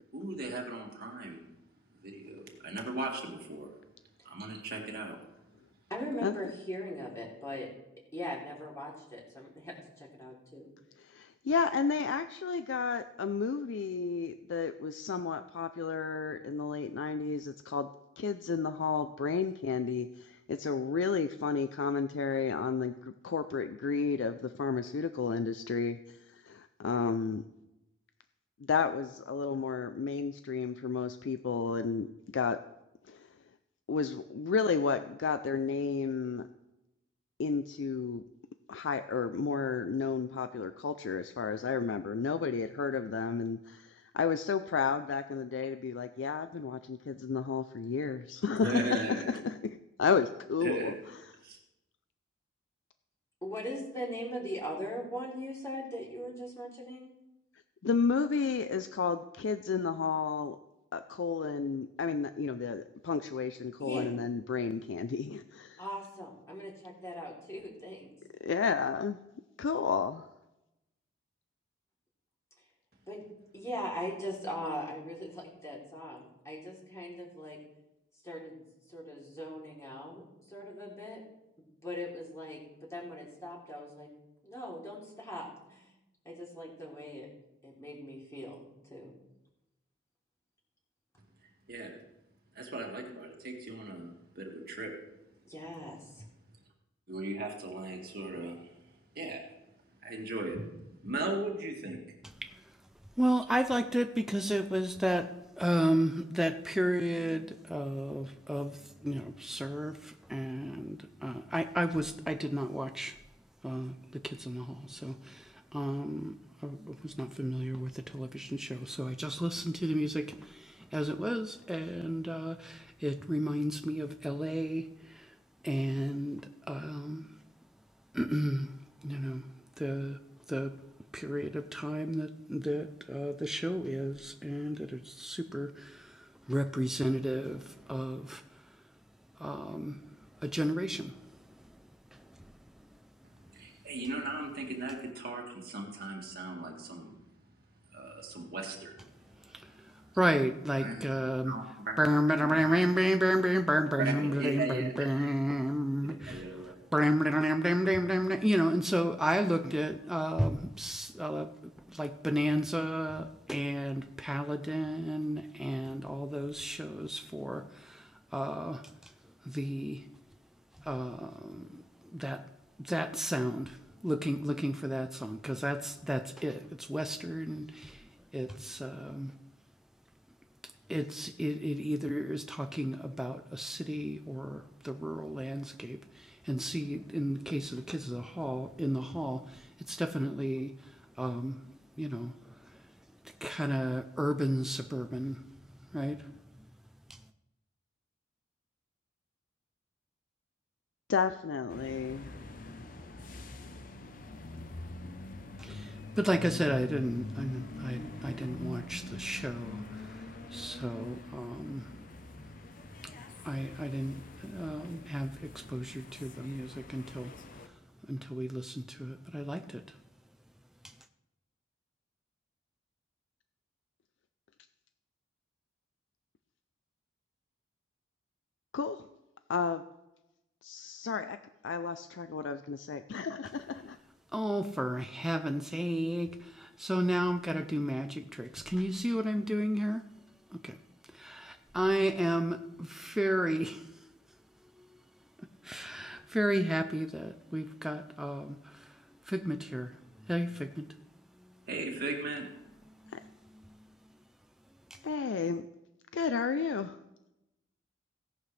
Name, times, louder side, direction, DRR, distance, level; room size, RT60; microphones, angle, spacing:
voice 1, 0.1-1.4 2.0-3.7 4.2-5.2 48.6-49.3 50.6-50.9 51.4-51.6 91.7-92.0 92.6-94.9 97.1-98.7 99.2-99.5 100.0-102.2 143.5-147.1 147.9-149.0 149.5-149.6 150.8-151.1 151.4-151.9 152.4-152.8 154.0-155.3 156.3-156.8 251.7-252.5, right 2 dB, 50° right, 1 dB, 2.0 m, -37 dB
voice 2, 5.9-7.7 8.1-10.7 53.4-57.1 63.8-64.1 65.8-68.1 73.1-73.2 73.5-77.6 78.2-81.2 81.8-82.6 82.9-84.1 84.4-85.9 86.2-87.3 87.6-89.1 95.4-96.2, equal, 15° left, -4 dB, 3.2 m, -40 dB
voice 3, 11.0-17.9 18.2-27.4 28.6-32.6 33.1-33.3 33.9-36.5 37.4-38.2 38.7-50.9 57.8-60.6 60.9-65.8 68.4-69.2 69.6-70.3 201.1-202.3 228.7-229.1 229.5-229.8 230.6-231.4 231.6-234.0 253.1-253.2 255.0-255.6 256.1-257.0, left 5 dB, 75° left, 11 dB, 0.4 m, -32 dB
voice 4, 103.2-113.2 113.6-125.3 125.6-127.3 128.1-128.7 129.0-129.5 129.8-130.2 130.5-130.7 131.1-138.4 139.4-140.0 140.4-141.1 142.1-142.2 149.5-149.7 150.2-151.6 152.0-156.6 156.9-161.5 161.9-169.1 169.4-170.0 170.8-171.8 172.1-172.4 172.8-173.8 174.0-179.3 180.9-190.9 191.2-191.6 192.0-192.6 193.4-195.4 195.9-196.3 197.1-197.2 205.6-210.2 210.5-211.9 213.4-217.3 218.1-219.8 234.3-240.0 240.5-240.8 241.1-243.9 245.6-248.9 249.3-249.9 250.3-250.9 253.0-253.2 254.9-255.0, equal, ahead, 7 dB, 0.4 m, -33 dB
sound 1, 201.7-217.7, left 2 dB, 45° left, 0.8 m, -44 dB
16.5 x 11.0 x 3.3 m, 0.91 s
head